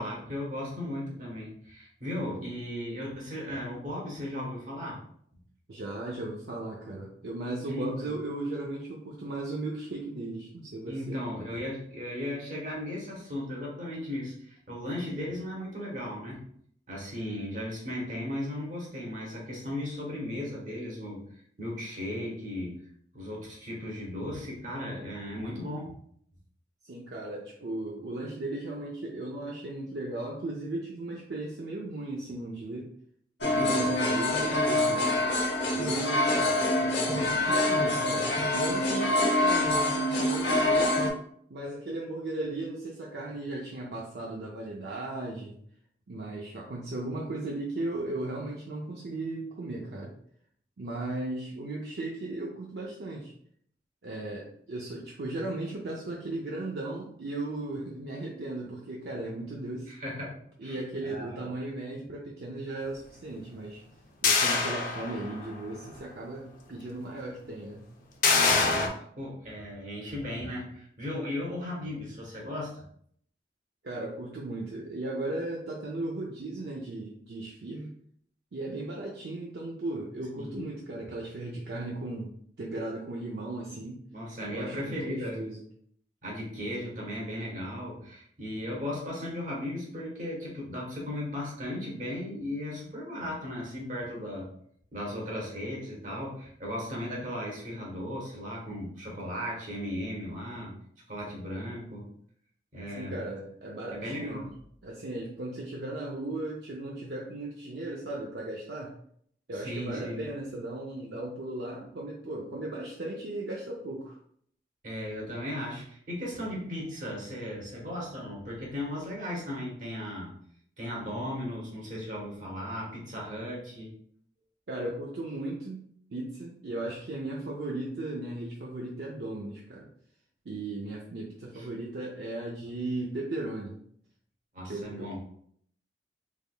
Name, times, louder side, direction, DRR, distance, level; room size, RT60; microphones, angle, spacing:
voice 1, 0.0-5.0 7.7-8.1 10.9-16.4 16.9-22.8 23.1-26.0 33.5-33.9 59.9-60.3 60.6-61.4 68.5-72.8 80.4-80.7 83.7-83.8 84.1-85.4 86.2-94.5 94.9-100.7 101.1-102.1 102.7-103.2 103.9-104.5 109.5-110.2 114.8-120.3 120.8-123.9 131.5-131.7 134.5-135.2, left 1 dB, 45° right, -3 dB, 1.2 m, -36 dB
voice 2, 5.7-11.2 26.8-32.9 33.4-35.1 35.6-41.0 41.5-45.5 46.1-50.1 50.8-53.3 54.0-59.9 60.6-63.8 64.2-67.8 73.8-77.9 78.5-84.0 84.5-85.6 102.9-104.4 104.8-108.9 109.5-114.2 124.7-125.9 126.1-129.9 130.5-133.8 134.6-135.1, right 2 dB, 65° right, -2 dB, 0.5 m, -36 dB
sound 1, 33.4-41.1, left 1 dB, 75° left, 0.9 m, -26 dB
sound 2, 64.2-65.5 65.9-66.0 68.2-68.9, left 4 dB, 50° left, 0.5 m, -24 dB
3.5 x 3.3 x 2.2 m, 0.65 s
head